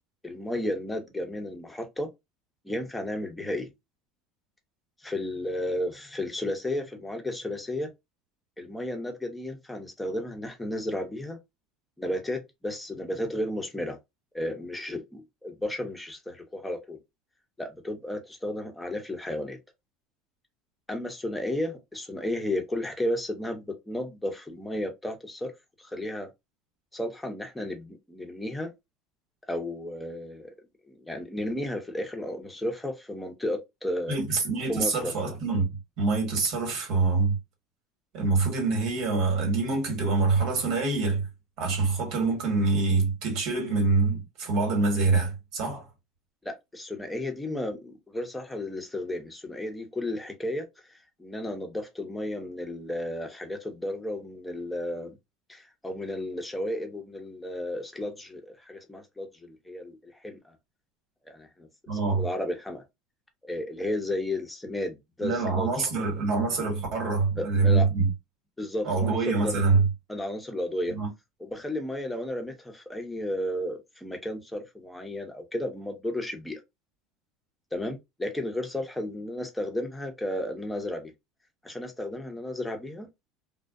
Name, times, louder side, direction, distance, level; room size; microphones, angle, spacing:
voice 1, 0.2-2.1 2.6-3.7 5.0-7.9 8.6-11.4 12.0-14.0 14.3-17.0 17.6-19.6 20.9-25.5 25.8-26.3 26.9-28.7 29.5-30.5 30.9-34.2 34.6-35.2 46.4-55.2 55.5-60.6 61.3-62.8 63.4-65.9 67.4-67.9 68.6-69.6 70.1-71.0 71.4-76.6 77.7-81.1 81.6-83.1, left 1 dB, 5° left, 0.8 m, -33 dB
voice 2, 34.1-37.4 38.1-41.3 41.6-45.9 61.9-62.2 65.2-68.1 68.8-69.8 70.9-71.1, right 3 dB, 60° right, 1.4 m, -25 dB
2.4 x 2.2 x 2.3 m
supercardioid pair, 105°, 0 cm